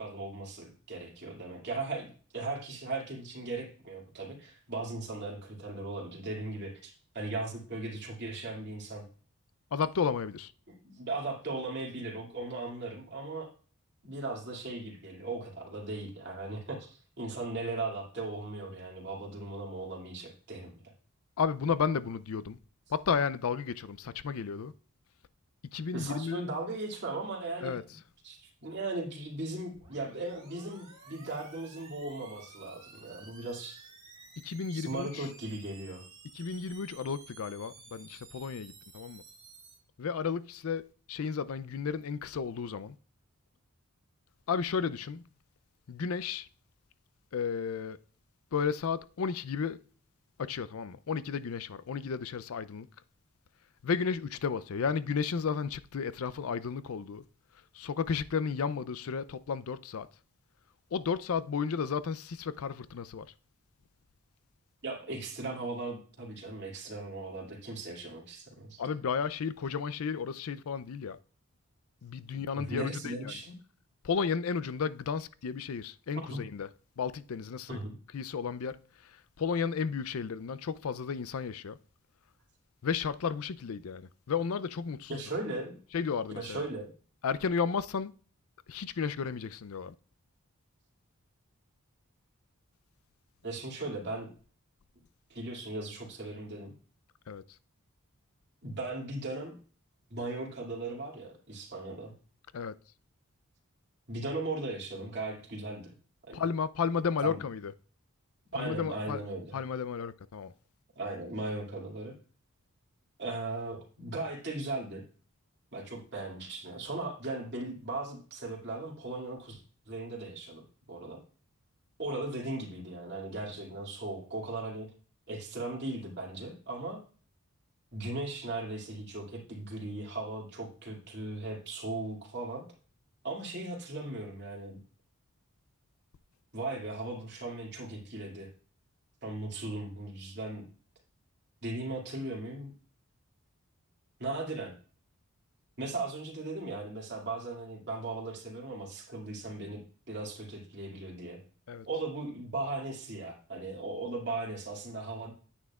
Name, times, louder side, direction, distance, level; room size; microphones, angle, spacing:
voice 1, 0.0-9.1 10.8-13.5 14.0-20.9 25.9-27.8 28.2-33.8 34.7-36.0 64.8-68.8 72.5-73.5 76.3-76.4 77.7-77.9 85.1-85.8 86.4-86.9 93.4-94.3 95.3-96.7 98.6-99.6 100.1-102.1 104.1-105.9 106.3-106.4 107.2-107.4 108.5-109.6 111.0-112.1 113.2-115.0 115.7-120.6 120.9-121.2 122.0-124.9 125.3-127.0 127.9-132.6 133.2-134.8 136.5-138.5 139.2-140.7 141.6-142.7 144.2-144.7 145.8-149.8 150.1-151.4 151.9-155.3, right 2 dB, 50° right, 2.3 m, -38 dB
voice 2, 9.7-10.5 21.4-22.6 22.9-24.7 25.7-26.4 27.6-27.8 34.4-35.3 36.3-39.2 40.0-43.0 44.5-45.3 45.9-46.5 47.3-48.0 48.5-49.8 50.4-52.9 53.8-57.2 57.7-60.1 60.9-63.3 68.8-71.2 72.0-73.4 74.0-76.7 77.0-77.8 78.1-81.8 82.8-85.2 85.9-86.7 87.2-88.1 88.7-89.9 97.3-97.4 102.5-102.7 106.3-107.7 108.5-109.2 109.5-110.5 151.7-151.9, left 6 dB, 70° left, 0.4 m, -33 dB
sound 1, 29.7-39.7, right 4 dB, 25° right, 2.6 m, -54 dB
9.8 x 8.9 x 2.4 m
head